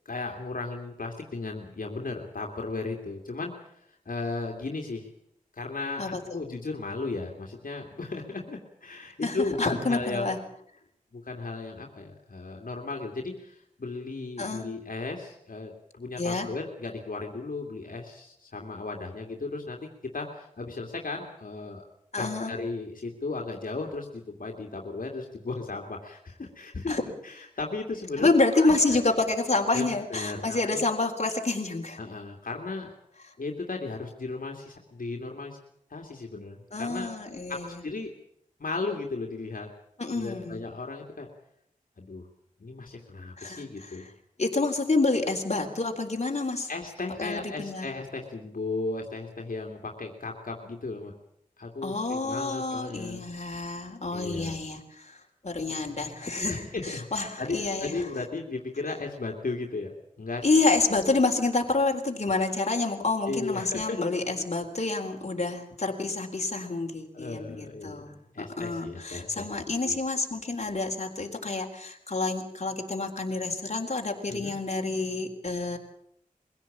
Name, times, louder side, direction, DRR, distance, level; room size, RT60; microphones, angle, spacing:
voice 1, 0.1-5.1 5.5-10.4 11.1-21.8 22.2-27.0 27.2-29.2 29.7-30.8 32.0-32.9 33.4-35.6 35.9-37.1 37.5-38.1 38.6-39.7 40.1-41.3 42.0-42.3 42.6-44.1 46.7-51.1 51.6-53.2 54.1-54.6 56.5-60.4 62.3-62.4 63.3-64.1 67.1-69.5 69.8-70.0 74.3-74.5, left 3 dB, 80° left, 2 dB, 2.6 m, -35 dB
voice 2, 6.0-6.4 9.2-10.4 14.4-14.7 16.2-16.5 22.1-22.5 26.9-27.0 28.2-32.0 36.7-37.7 40.0-40.6 43.4-43.6 44.4-46.7 47.2-47.9 51.8-55.1 55.4-57.9 60.4-75.8, left 3 dB, 50° left, 2 dB, 3.9 m, -28 dB
23.0 x 16.5 x 8.7 m, 0.74 s
wide cardioid pair, 55°, 14 cm